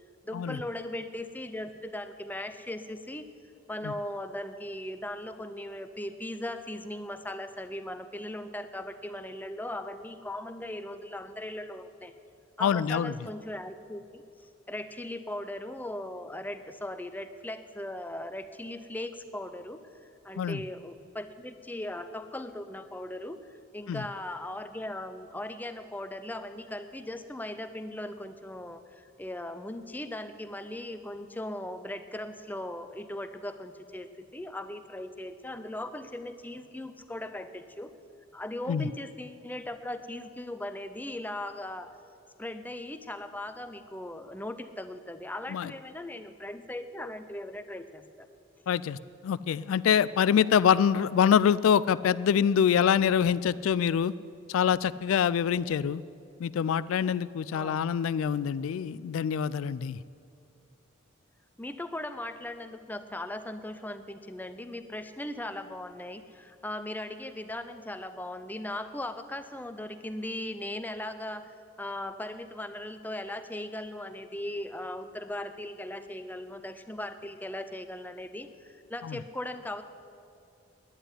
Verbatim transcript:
దుంపలను అవునండి. ఉడకబెట్టేసి జస్ట్ దానికి మ్యాష్ చేసేసి, మనం హ్మ్. దానికి దానిలో కొన్ని పి పిజ్జా సీజనింగ్ మసాలాస్ అవి మన పిల్లలుంటారు కాబట్టి మన ఇళ్ళల్లో అవన్నీ కామన్‌గా ఈ రోజుల్లో అందరి ఇళ్ళల్లో ఉంటున్నాయి. ఆ అవునండి. మసాలాస్ అవునండి. కొంచెం యాడ్ చేసి, red chilli powder, red sorry red flex red chilli flakes powder, అంటే అవునండి. పచ్చిమిర్చి ఆహ్, తొక్కలతో ఉన్న పౌడరు, ఇంకా హ్మ్. ఆర్గా ఆరిగానో పౌడర్‌లు అవన్నీ కలిపి జస్ట్ మైదా పిండిలోని కొంచెం యాహ్! ముంచి దానికి మళ్ళీ కొంచెం బ్రెడ్ క్రమ్స్‌లో ఇటు అటుగా కొంచెం చేసేసి అవి ఫ్రై చేయొచ్చు. అందులోపల చిన్న చీజ్ క్యూబ్స్ కూడా పెట్టొచ్చు. అది హుహు. ఓపెన్ చేసి తినేటప్పుడు ఆ చీజ్ క్యూబ్ అనేది ఇలాగా స్ప్రెడ్ అయ్యి చాలా బాగా మీకు నోటికి తగులుతది. మా అలాంటివేమైనా నేను ఫ్రెండ్స్ అయితే అలాంటివేమైనా ట్రై చేస్తాను. ట్రై చేస్తా. ఓకే. అంటే పరిమిత వనరు వనరులతో ఒక పెద్ద విందు ఎలా నిర్వహించొచ్చో మీరు చాలా చక్కగా వివరించారు. మీతో మాట్లాడినందుకు చాలా అవును. ఆనందంగా ఉందండి. ధన్యవాదాలండి. మీతో కూడా మాట్లాడినందుకు నాకు చాలా సంతోషం అనిపించిందండి. మీ ప్రశ్నలు చాలా బావున్నాయి. ఆహ్, మీరడిగే విధానం చాలా బావుంది. నాకు అవకాశం దొరికింది. నేనెలాగా ఆహ్, పరిమిత వనరులతో ఎలా చేయగలను అనేది, ఆహ్, ఉత్తర భారతీయులకి ఎలా చేయగలను, దక్షిణ భారతీయులకి ఎలా చేయగలను అనేది నాకు అవును. చెప్పుకోవడానికి అవ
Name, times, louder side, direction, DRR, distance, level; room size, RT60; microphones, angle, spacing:
voice 1, 0.2-3.2 3.7-12.1 12.6-14.2 14.7-37.9 38.3-41.9 42.4-48.3 57.5-57.8 61.6-79.8, left 1 dB, 10° left, 9 dB, 0.5 m, -38 dB
voice 2, 12.6-13.1 20.4-20.6 23.9-24.0 38.7-38.9 45.5-45.7 48.7-49.0 49.2-54.1 54.5-56.0 56.4-60.0 79.0-79.2, left 8 dB, 80° left, 18 dB, 0.3 m, -25 dB
10.0 x 9.7 x 9.6 m, 2.5 s
head